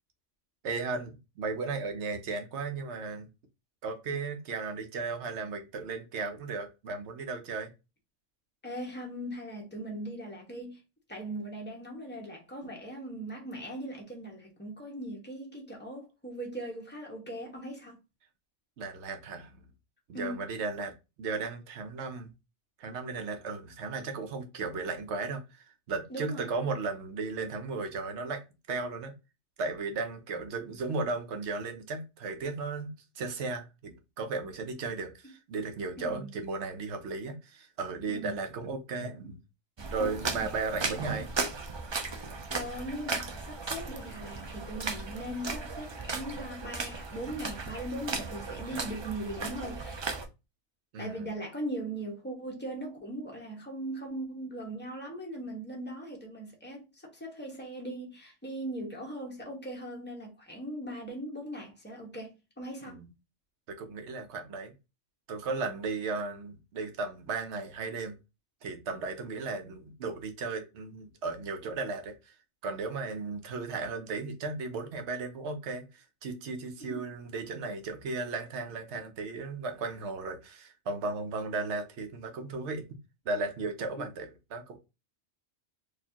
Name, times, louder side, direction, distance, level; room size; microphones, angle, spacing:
voice 1, 0.6-3.3 3.8-7.7 12.6-12.7 18.8-19.6 20.1-20.9 21.2-22.3 22.8-29.1 29.6-39.4 39.9-41.3 50.9-51.3 62.9-63.1 63.7-64.7 65.3-68.2 68.6-72.4 72.6-82.8 83.2-84.8, right 4 dB, 70° right, 1.0 m, -35 dB
voice 2, 8.6-10.8 11.1-18.0 20.1-20.4 26.1-26.5 36.0-36.3 38.1-38.4 40.3-40.6 42.5-50.0 51.0-63.0 84.0-84.1, right 1 dB, 10° left, 1.1 m, -39 dB
sound 1, 39.8-50.2, right 4 dB, 45° right, 0.3 m, -36 dB
4.2 x 2.6 x 2.8 m
omnidirectional pair, 1.2 m